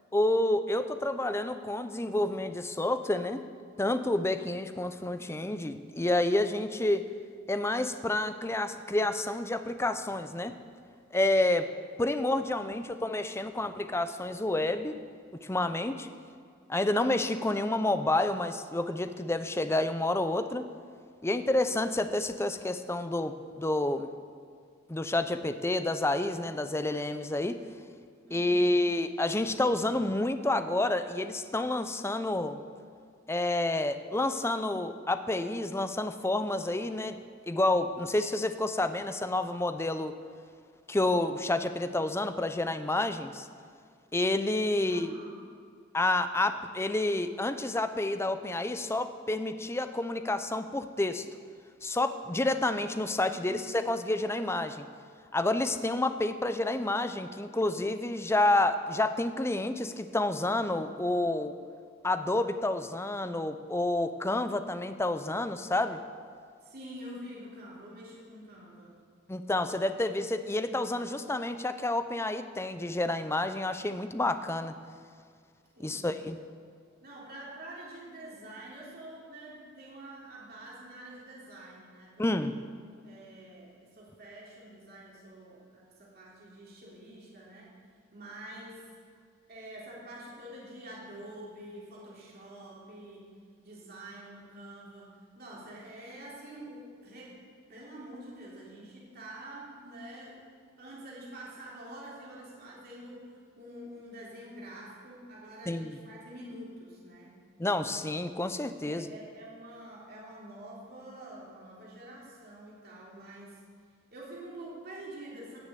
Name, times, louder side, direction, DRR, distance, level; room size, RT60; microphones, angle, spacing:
voice 1, 0.1-3.4 3.8-7.1 7.5-10.5 11.1-11.7 12.0-15.0 15.4-16.1 16.7-20.7 21.2-24.1 24.9-27.6 28.3-32.6 33.3-37.2 37.5-40.1 40.9-43.5 44.1-45.1 45.9-51.2 51.8-54.9 55.3-61.6 62.0-66.0 69.3-74.7 75.8-76.4 82.2-82.5 105.7-106.0 107.6-109.1, left 2 dB, 15° left, 10 dB, 0.5 m, -29 dB
voice 2, 28.2-28.7 44.8-45.4 53.2-53.7 66.6-69.0 75.8-76.1 77.0-82.3 83.0-87.7 88.1-88.8 89.5-93.3 93.6-97.3 97.7-100.4 100.8-107.3 108.9-113.6 114.1-115.6, right 1 dB, 50° right, -5 dB, 3.4 m, -47 dB
17.0 x 6.5 x 8.4 m, 2.1 s
head